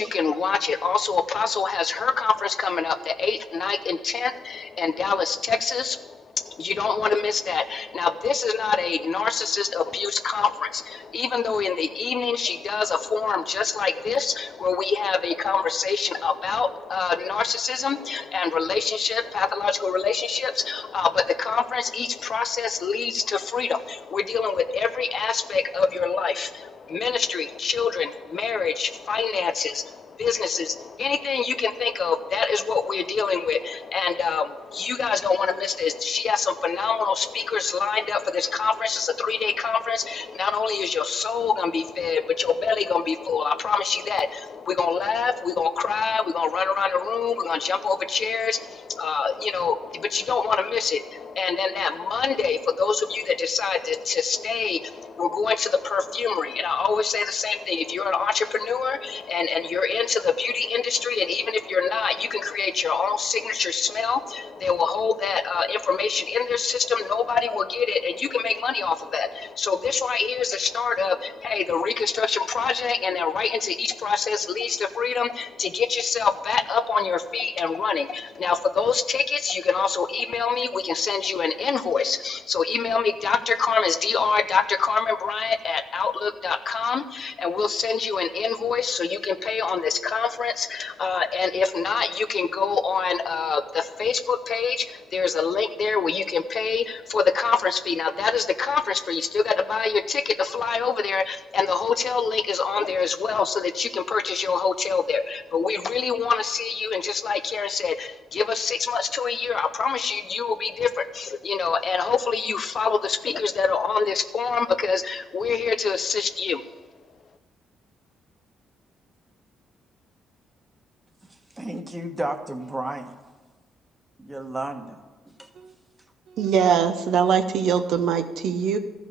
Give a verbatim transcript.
You can watch it. Also, Apostle has her conference coming up the eighth, ninth, and tenth in Dallas, Texas. You don't want to miss that. Now, this is not a narcissist abuse conference. Even though in the evening she does a forum just like this, where we have a conversation about uh, narcissism and relationship, pathological relationships, uh, but the conference, each process leads to freedom. We're dealing with every aspect of your life: ministry, children, marriage, finances, businesses, anything you can think of. That is what we're dealing with, and um, you guys don't want to miss this. She has some phenomenal speakers lined up for this conference. It's a three-day conference. Not only is your soul gonna be fed, but your belly gonna be full. I promise you that. We're gonna laugh, we're gonna cry, we're gonna run around the room, we're gonna jump over chairs, uh, you know, but you don't want to miss it. And then that Monday, for those of you that decide to, to stay, we're going to the perfumery. And I always say the same thing: if you're an entrepreneur and, and you're into the beauty industry, and even if you're not, you can create your own signature smell. They will hold that uh, information in their system. Nobody will get it, and you can make money off of that. So this right here is the start of, hey, the reconstruction project, and then right into each process leads to freedom, to get yourself back up on your feet and running. Now, for those tickets, you can also email me. We can send you an invoice. So email me, Doctor Carmen, D R Doctor Carmen Bryant at outlook dot com, and we'll send you an invoice so you can pay on this conference. Uh, and if not, you can go on uh, the Facebook page. There's a link there where you can pay for the conference fee. Now, that is the conference fee. You still got to buy your ticket to fly over there, and the hotel link is on there as well, so that you can purchase your hotel there. But we really want to see you, and just like Karen said, give us six months to a year. I promise you, you will be different. You know, and hopefully you follow the speakers that are on this forum, because we're here to assist you. Thank you, Doctor Bryant. Yolanda. Yes, and I'd like to yield the mic to you.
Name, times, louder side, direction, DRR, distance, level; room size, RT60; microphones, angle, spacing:
voice 1, 0.0-116.6, left 5 dB, 50° left, 9 dB, 0.6 m, -25 dB
voice 2, 121.3-123.1 124.2-125.0 125.3-125.5, right 1 dB, 15° right, 5 dB, 1.3 m, -32 dB
voice 3, 126.4-128.8, right 7 dB, 80° right, 7 dB, 0.7 m, -22 dB
13.5 x 5.2 x 8.1 m, 1.3 s
cardioid pair, 90°, 0 cm